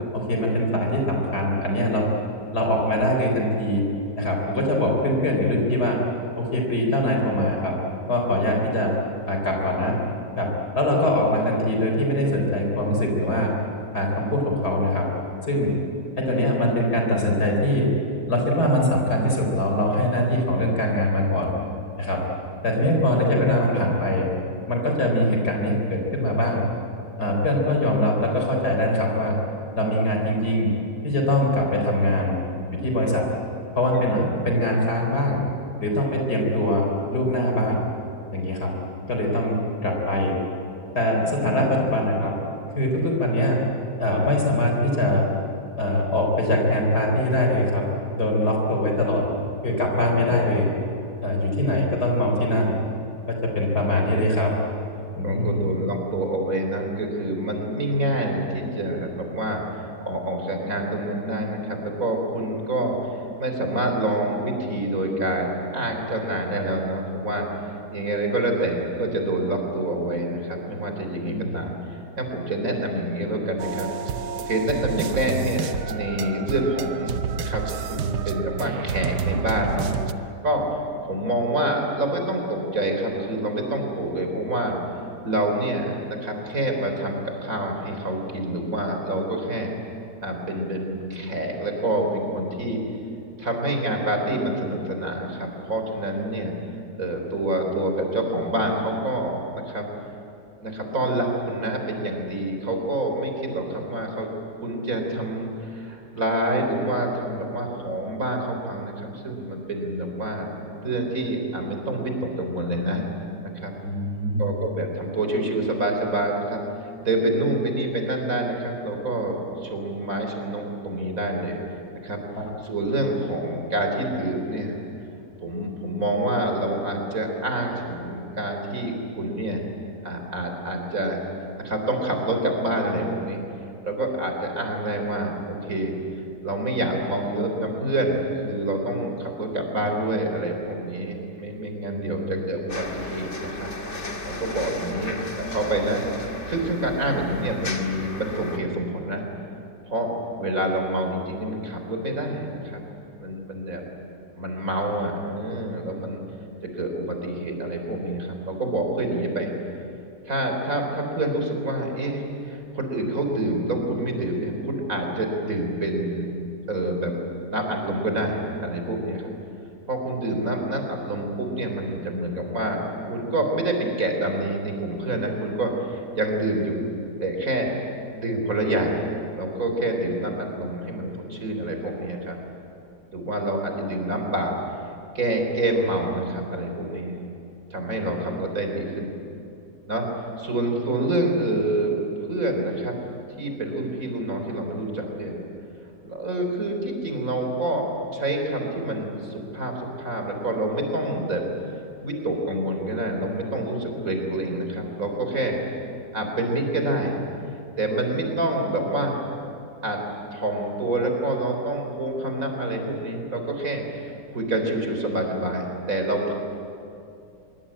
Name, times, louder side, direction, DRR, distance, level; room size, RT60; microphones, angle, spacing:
voice 1, 0.1-2.0 2.5-3.8 4.2-6.0 6.4-7.7 8.1-8.9 9.3-10.0 10.4-10.5 10.7-13.5 13.9-15.1 15.5-15.7 16.2-17.9 18.3-21.6 22.0-22.2 22.6-24.3 24.7-26.6 27.2-29.4 29.8-30.7 31.0-32.4 32.7-33.2 33.7-35.4 35.8-36.9 37.1-37.8 38.3-38.7 39.1-40.3 40.9-42.3 42.8-43.6 44.0-45.2 45.8-47.8 48.1-49.2 49.6-50.7 51.2-52.8 53.3-54.5 55.2-55.6 71.3-71.5 113.8-114.5 122.4-122.5 141.9-142.4, left 1 dB, 70° left, 1 dB, 4.6 m, -22 dB
voice 2, 22.9-23.7 34.2-34.5 41.1-42.0 49.7-50.5 53.9-54.2 55.2-67.5 67.9-71.7 72.2-73.9 74.5-77.1 77.4-79.9 80.4-80.7 81.0-84.8 85.2-89.7 90.2-92.8 93.4-96.5 96.9-99.9 100.6-104.3 104.6-110.5 110.8-113.0 113.6-113.7 114.4-116.6 117.0-121.6 122.0-122.2 122.6-124.8 125.4-129.6 130.0-131.2 131.6-133.4 133.8-135.9 136.4-143.7 144.2-146.0 146.5-149.2 149.9-152.8 153.2-153.8 154.3-156.2 156.7-159.5 160.3-166.3 166.7-167.2 167.5-169.3 169.9-176.8 177.2-177.7 178.1-179.0 179.4-182.4 183.1-184.6 185.1-187.2 187.7-189.1 189.9-190.1 190.4-192.0 192.3-193.0 193.4-195.4 196.0-201.4 202.0-205.6 206.1-207.2 207.8-209.2 209.8-210.0 210.3-213.8 214.3-216.3, right 1 dB, 50° right, 3 dB, 4.4 m, -27 dB
They're coming, 73.6-80.1, right 7 dB, 75° right, 1.4 m, -29 dB
sound 1, 142.7-148.6, left 2 dB, 45° left, 2.3 m, -35 dB
25.0 x 23.5 x 8.7 m, 2.6 s
omnidirectional pair, 1.8 m